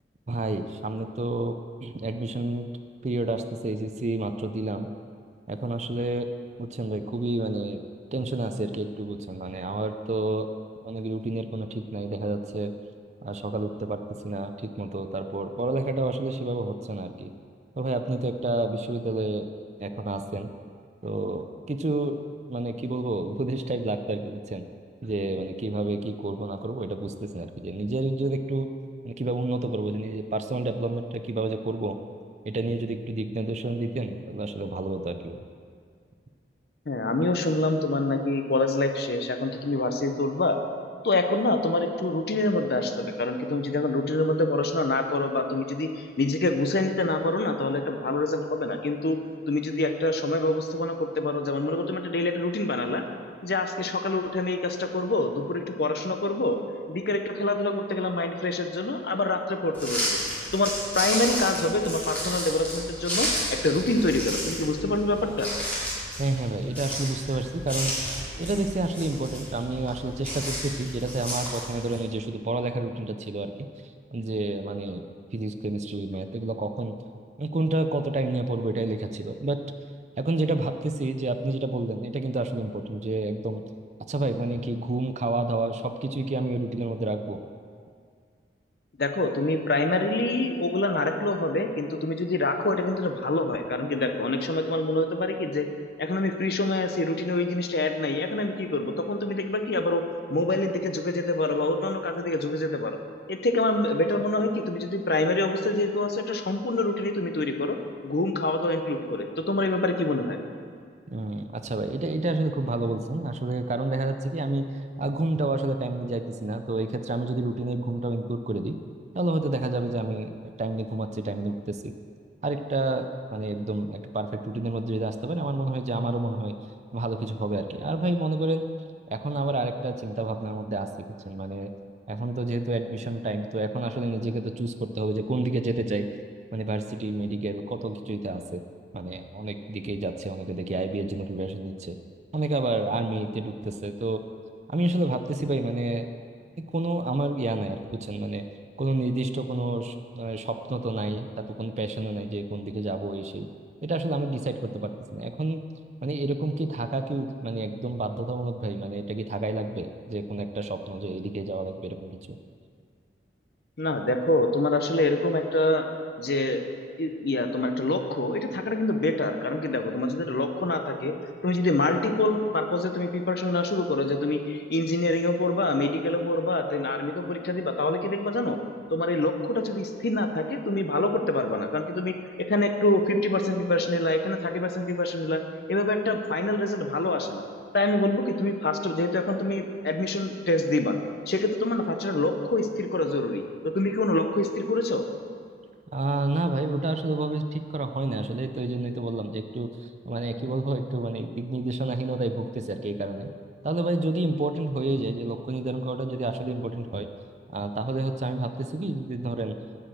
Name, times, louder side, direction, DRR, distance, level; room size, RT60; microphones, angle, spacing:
voice 1, 0.3-2.7 3.0-4.9 5.5-6.3 6.6-7.8 8.1-10.5 10.8-12.7 13.2-17.3 17.8-19.5 19.8-20.5 21.0-22.2 22.5-24.6 25.0-28.7 29.0-32.0 32.4-35.4 66.2-67.9 68.4-73.7 74.1-75.0 75.3-76.9 77.4-79.6 80.2-83.6 84.1-87.4 111.1-114.7 115.0-118.8 119.1-121.9 122.4-126.5 126.9-128.6 129.1-130.9 131.2-131.7 132.1-136.1 136.5-138.6 138.9-142.0 142.3-144.2 144.7-146.1 146.7-148.4 148.8-153.5 153.8-155.6 156.0-162.2 195.9-203.3 203.6-207.1 207.5-209.6, right 2 dB, 40° right, 8 dB, 0.5 m, -29 dB
voice 2, 36.9-40.6 41.0-49.2 49.5-53.0 53.4-56.6 56.9-60.2 60.5-65.5 89.0-95.7 96.0-103.0 103.3-107.8 108.0-110.4 163.8-165.9 166.2-166.6 167.0-171.1 171.4-178.6 178.9-182.1 182.5-185.4 185.7-187.4 187.7-191.0 191.3-195.1, left 2 dB, 65° left, 6 dB, 0.7 m, -26 dB
sound 1, 59.7-72.0, equal, 10° left, 2.2 m, -32 dB
10.0 x 5.0 x 7.6 m, 2.1 s
head